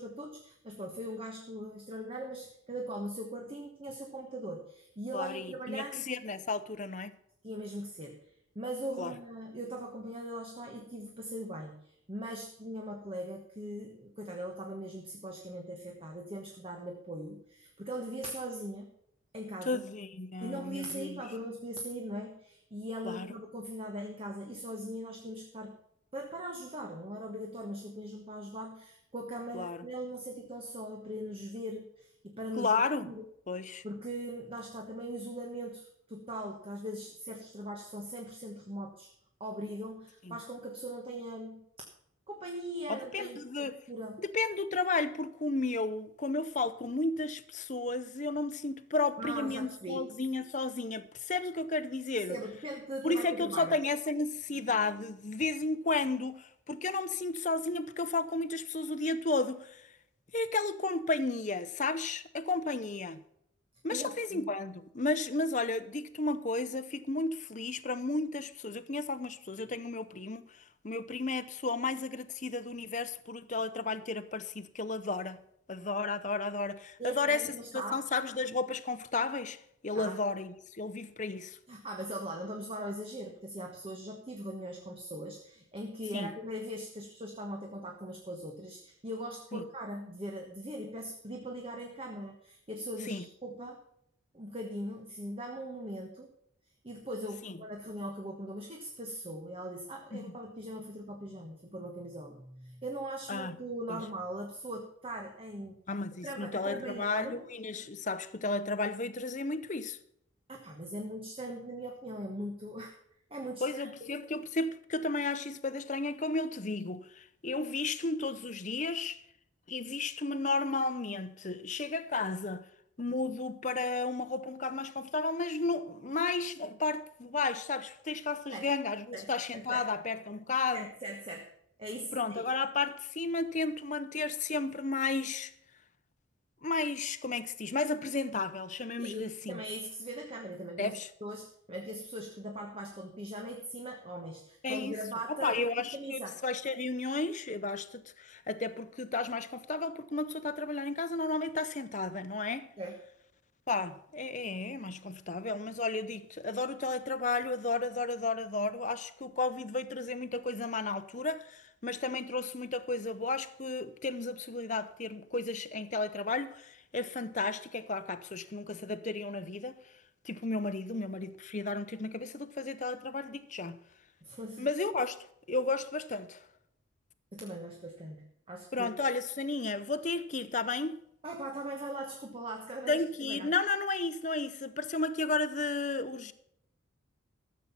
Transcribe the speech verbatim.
para todos, mas pronto, foi um gasto extraordinário, mas cada qual no seu quartinho tinha o seu computador. E eu claro, e tinha que ser nessa altura, não é? Tinha mesmo que ser. Mas houve claro. uma, eu estava acompanhada, lá está, e tive, passei bem. Mas tinha uma colega que, coitada, ela estava mesmo psicologicamente afetada, tivemos que dar-lhe apoio, porque ela vivia sozinha em casa. Tadinha. E não podia sair, claro, não podia sair, não é? E ela claro. estava confinada em casa e sozinha, e nós tínhamos que estar para, para ajudar, não era obrigatório, mas foi mesmo para ajudar, com a câmera, claro. para ela não sentir tão só, para nos ver e para nos Claro, ver, pois. Porque lá está também o isolamento total, que às vezes certos trabalhos que são cem por cento remotos obrigam, Sim. faz com que a pessoa não tenha companhia. Depende, de, depende do trabalho, porque o meu, como eu falo com muitas pessoas, eu não me sinto propriamente ah, sozinha, sozinha. Percebes o que eu quero dizer? Percebo, Por isso é que eu só tenho essa necessidade de vez em quando, porque eu não me sinto sozinha, porque eu falo com muitas pessoas o dia todo. É aquela companhia, sabes? A companhia. Mas só de vez em quando. Mas, mas olha, digo-te uma coisa, fico muito feliz para muitas pessoas. Eu conheço algumas pessoas, eu tenho o meu primo. O meu primo é a pessoa mais agradecida do universo por o teletrabalho ter aparecido, que ele adora. Adora, adora, adora. Adora essa situação, sabes, das roupas confortáveis. Ele ah. adora isso, ele vive para isso. Ah, mas olha lá, não vamos levar ao exagero, porque assim há pessoas, já tive reuniões com pessoas em que Sim. era a primeira vez que as pessoas estavam a ter contato umas com as outras e eu gosto de pôr cara, de ver, de ver e peço pedir para ligar a câmera. E a pessoa diz, desculpa, um bocadinho, assim, dá-me um momento. E depois eu, Sim. quando a reunião acabou, perguntou, mas o que é que se passou? E ela disse, ah, eu estava de pijama, fui trocar o pijama, fui pôr uma camisola. Eu não acho ah, muito normal a pessoa estar em... Ah, mas isso no teletrabalho, Inês, sabes que o teletrabalho veio trazer muito isso. Ah pá, mas é muito estranho, na minha opinião, é muito... É muito pois estranho. eu percebo, que eu percebo, porque eu também acho isso bem estranho, é como eu te digo, eu visto-me todos os dias e visto-me normalmente. Chego a casa... mudo para uma roupa um bocado mais confortável, mas no, mais a parte de baixo, sabes? Porque tens calças de ganga, às vezes estás sentada, aperta um bocado. Certo, certo. É isso. Pronto, agora a parte de cima tento manter sempre mais, mais, como é que se diz? Mais apresentável, chamemos-lhe assim. Também é isso que se vê da câmera, também tem pessoas, também tem pessoas que da parte de baixo estão de pijama e de cima, homens. É isso. Gravata, Opa, eu acho que se vais ter reuniões, basta-te, até porque estás mais confortável, porque uma pessoa está a trabalhar em casa, normalmente está sentada, não é? É. Pá, é, é, é mais confortável, mas olha, eu digo-te, adoro o teletrabalho, adoro, adoro, adoro, adoro. Acho que o Covid veio trazer muita coisa má na altura, mas também trouxe muita coisa boa. Acho que termos a possibilidade de ter coisas em teletrabalho é fantástico. É claro que há pessoas que nunca se adaptariam na vida, tipo o meu marido. O meu marido preferia dar um tiro na cabeça do que fazer teletrabalho, digo-te já. Mas eu gosto, eu gosto bastante. Eu também gosto bastante. Acho Pronto, que... olha, Susaninha, vou ter que ir, está bem? Ah pá, também vai lá, desculpa lá. Se Tenho que ir. Não, não, não é isso, não é isso. Pareceu-me aqui agora de urgência.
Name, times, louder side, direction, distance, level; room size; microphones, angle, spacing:
voice 1, 0.0-6.1 7.4-8.2 8.5-18.9 19.3-19.8 20.4-25.8 26.1-32.8 33.0-33.2 33.8-39.1 39.4-41.7 42.3-44.2 49.2-50.1 52.3-53.7 63.9-64.5 77.0-78.0 79.9-80.2 81.7-93.8 94.3-96.3 96.8-105.8 106.2-107.4 110.5-112.9 113.3-113.9 128.5-128.7 129.1-129.8 130.7-131.5 131.8-132.4 139.0-140.9 141.2-145.6 145.9-146.4 152.8-152.9 174.2-174.7 177.3-178.9 181.2-183.5, right 1 dB, 25° right, 1.2 m, -40 dB
voice 2, 5.1-7.1 9.0-9.1 19.6-21.2 23.0-23.3 29.5-29.8 32.5-33.1 33.5-33.8 40.3-40.4 42.9-43.7 44.2-52.4 53.0-59.9 60.3-63.2 63.8-75.4 75.7-77.5 77.7-79.6 79.8-81.6 86.1-86.3 89.5-89.6 93.0-93.2 97.4-97.6 100.1-100.3 103.3-103.6 103.9-104.0 105.9-110.0 113.6-119.2 119.7-122.6 123.0-130.9 132.1-135.5 136.6-139.6 140.8-141.1 144.6-144.9 145.3-152.7 153.7-169.9 170.2-173.8 174.6-176.5 178.7-181.0 182.9-186.3, left 3 dB, 35° left, 0.7 m, -33 dB
14.0 x 7.5 x 5.7 m
head